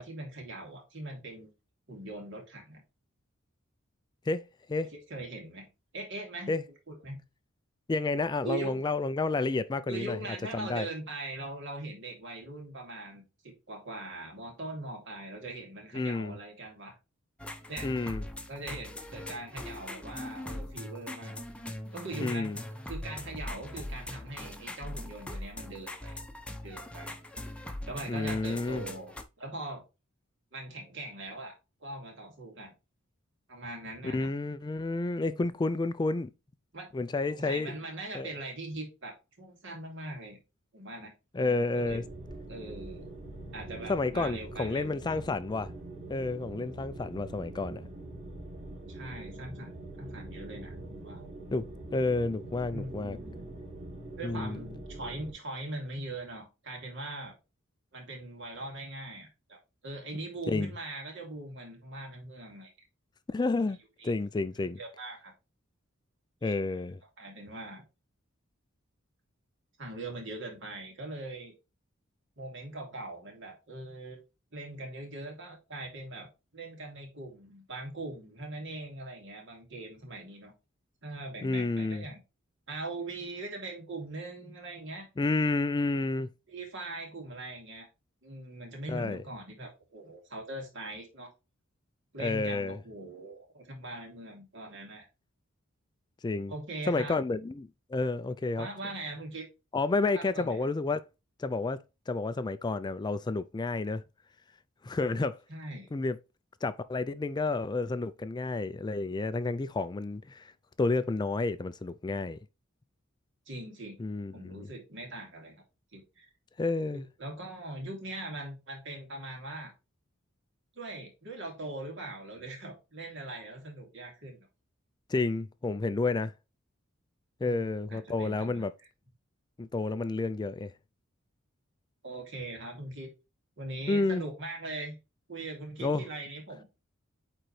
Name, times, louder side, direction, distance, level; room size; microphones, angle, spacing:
voice 1, 0.0-1.5 1.9-2.8 4.8-5.7 5.9-6.5 6.9-7.2 8.4-8.8 9.9-17.0 17.7-17.9 18.5-21.3 21.9-22.5 22.9-26.2 26.6-27.2 27.8-29.8 30.5-31.5 31.8-32.7 33.5-34.3 36.7-36.9 37.3-40.4 40.7-41.1 41.5-42.0 42.5-43.1 43.5-45.2 48.9-51.3 52.7-53.5 54.2-57.3 57.9-62.7 64.0-64.2 64.8-65.3 66.4-66.5 67.2-67.8 69.8-71.5 72.4-74.2 74.5-76.3 76.5-80.5 81.0-82.2 82.7-85.1 86.5-87.9 88.2-91.3 92.1-95.1 96.5-97.2 98.6-99.5 100.1-100.7 105.5-105.9 113.5-113.9 114.3-115.5 115.9-116.3 116.9-119.7 120.7-124.5 127.4-128.7 132.0-133.1 133.6-135.0 135.3-136.6, right 2 dB, 60° right, 3.0 m, -41 dB
voice 2, 4.3-4.9 6.5-6.6 7.9-10.2 10.5-10.9 15.9-16.4 17.8-18.2 22.2-22.6 28.1-28.8 34.0-36.3 36.9-37.7 38.1-38.3 41.3-42.0 43.9-45.7 46.1-47.8 51.5-51.7 51.9-53.2 54.2-54.6 60.5-60.7 63.3-63.8 64.0-64.8 66.4-67.0 81.4-82.0 85.2-86.3 88.9-89.2 92.2-92.8 96.2-96.5 96.9-98.7 99.7-101.1 101.4-104.0 104.8-105.4 105.9-106.2 106.6-110.5 110.8-112.4 114.0-114.7 116.6-117.1 125.1-126.3 127.4-128.7 129.6-130.7 133.9-134.2 135.8-136.1, left 3 dB, 20° left, 0.3 m, -30 dB
sound 1, 17.4-29.2, left 1 dB, 5° left, 0.8 m, -41 dB
sound 2, 41.8-55.3, right 1 dB, 35° right, 3.8 m, -44 dB
8.8 x 3.9 x 3.2 m
head